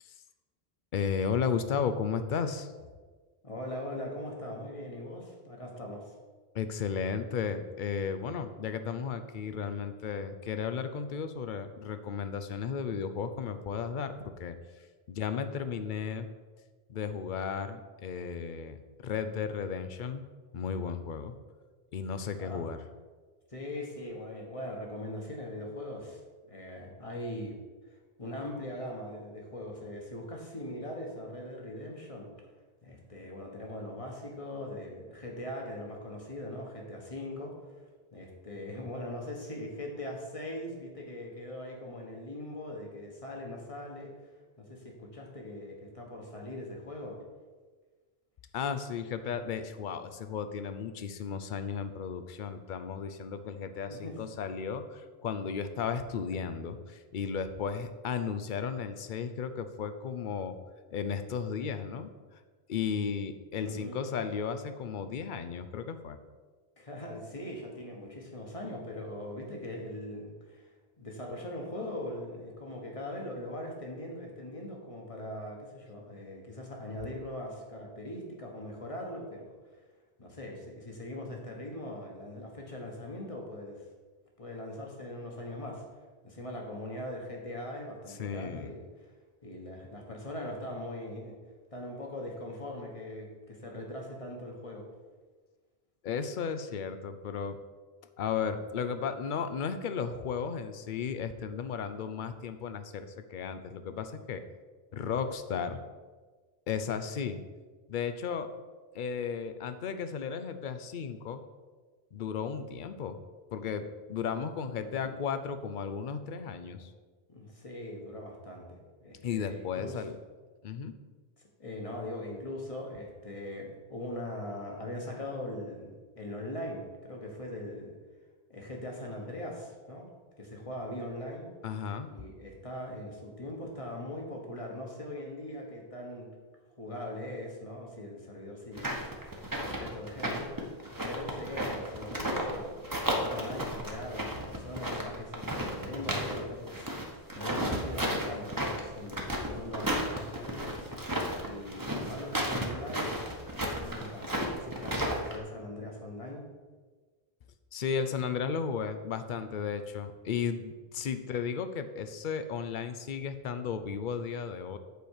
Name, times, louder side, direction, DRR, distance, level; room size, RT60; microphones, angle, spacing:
voice 1, 0.9-2.7 6.5-14.1 14.4-14.6 15.1-16.3 16.9-20.2 20.5-21.4 21.9-22.8 48.5-60.6 60.9-62.1 62.7-66.2 88.2-88.8 96.0-97.6 98.2-104.4 104.9-105.8 106.7-107.4 107.9-108.5 108.9-111.4 112.1-113.2 113.5-116.9 119.2-120.2 120.6-120.9 131.6-132.1 157.7-164.8, left 6 dB, 55° left, 9 dB, 0.7 m, -34 dB
voice 2, 3.4-6.1 22.3-22.6 23.5-27.5 28.2-32.3 32.8-37.5 38.1-44.1 44.6-47.2 53.9-54.2 63.6-64.0 66.8-79.5 80.2-83.8 84.4-85.8 86.2-89.1 89.4-91.3 91.7-94.9 114.8-115.1 117.3-120.0 121.6-128.0 128.5-130.1 130.4-131.5 132.1-136.3 136.8-139.2 139.5-140.5 141.0-146.9 147.3-150.8 151.4-156.5, left 1 dB, 35° left, 0 dB, 1.5 m, -41 dB
sound 1, 138.8-142.5 142.8-146.4 146.7-155.3, equal, 20° right, 1.1 m, -33 dB
8.2 x 4.4 x 6.5 m, 1.4 s
omnidirectional pair, 1.0 m